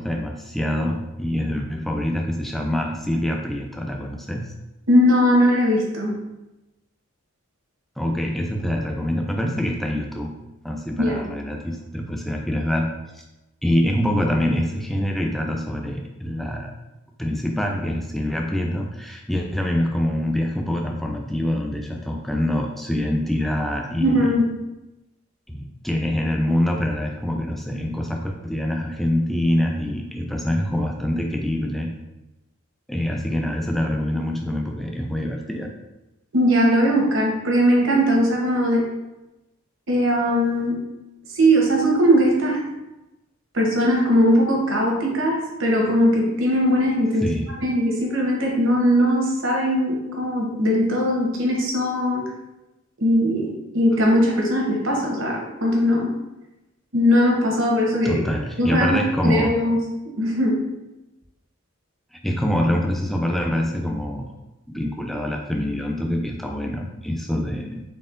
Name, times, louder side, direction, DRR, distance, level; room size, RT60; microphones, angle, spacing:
voice 1, 0.0-4.5 8.0-10.3 10.6-13.2 13.6-16.7 17.2-24.3 25.5-31.9 32.9-35.7 40.6-40.7 47.2-47.5 58.0-59.6 62.1-64.3 64.7-67.8, left 1 dB, ahead, 1 dB, 0.3 m, -25 dB
voice 2, 4.9-6.2 11.0-11.3 24.0-24.5 36.3-38.8 39.9-40.8 41.4-42.6 43.5-47.3 47.6-52.2 53.0-56.1 56.9-58.2 58.6-59.8 60.2-60.6, equal, 70° right, -1 dB, 1.0 m, -20 dB
4.1 x 3.6 x 2.5 m, 1.0 s
head